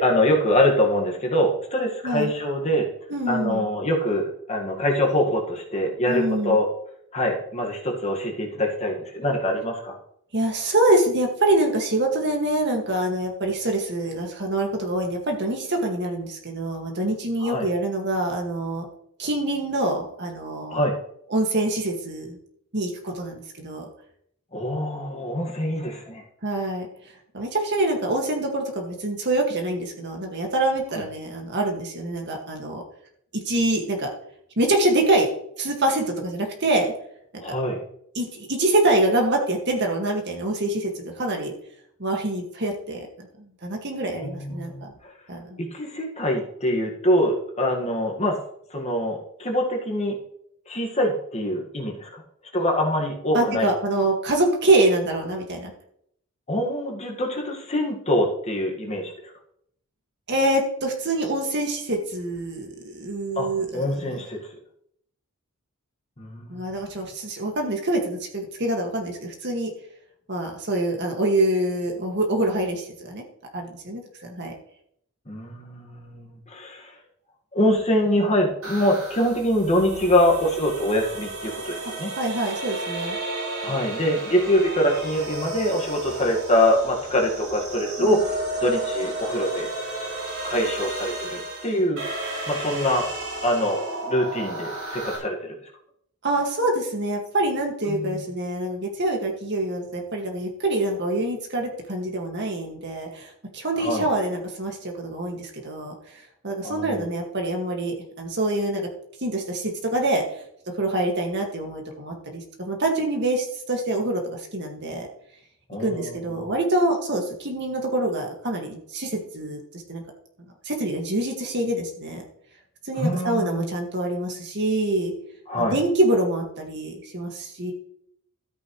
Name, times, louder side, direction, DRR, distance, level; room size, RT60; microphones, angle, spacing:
voice 1, 0.0-2.9 3.3-6.7 7.1-9.9 17.4-17.6 20.7-21.0 24.5-26.2 30.9-31.0 37.4-37.8 44.1-44.8 45.6-48.4 48.7-50.2 50.7-52.2 52.5-53.7 56.5-59.1 63.4-64.4 66.2-66.6 75.3-76.9 77.5-82.1 83.6-89.7 90.4-92.0 92.5-93.1 93.4-95.5 97.9-98.2 103.8-104.1 106.6-107.1 115.7-116.2 123.0-123.6 125.5-125.8, left 1 dB, 30° left, 0 dB, 1.9 m, -24 dB
voice 2, 3.1-3.7 6.1-6.6 10.3-18.9 19.2-20.8 21.3-22.4 22.7-23.8 26.4-26.9 27.3-32.8 33.3-34.1 34.6-35.3 35.6-36.9 37.3-37.4 38.1-41.5 42.0-43.0 43.4-44.9 45.3-45.6 53.3-55.7 60.3-64.3 66.5-69.7 70.3-73.2 73.5-74.5 82.2-83.2 88.0-88.2 96.2-105.9 106.4-108.9 109.2-110.2 110.8-115.1 115.8-119.6 119.9-120.0 120.6-122.2 122.8-125.1 125.6-127.7, right 1 dB, 50° right, 1 dB, 2.1 m, -25 dB
sound 1, 78.6-95.2, right 2 dB, 85° right, 5.2 m, -33 dB
13.0 x 9.0 x 3.2 m, 0.69 s
head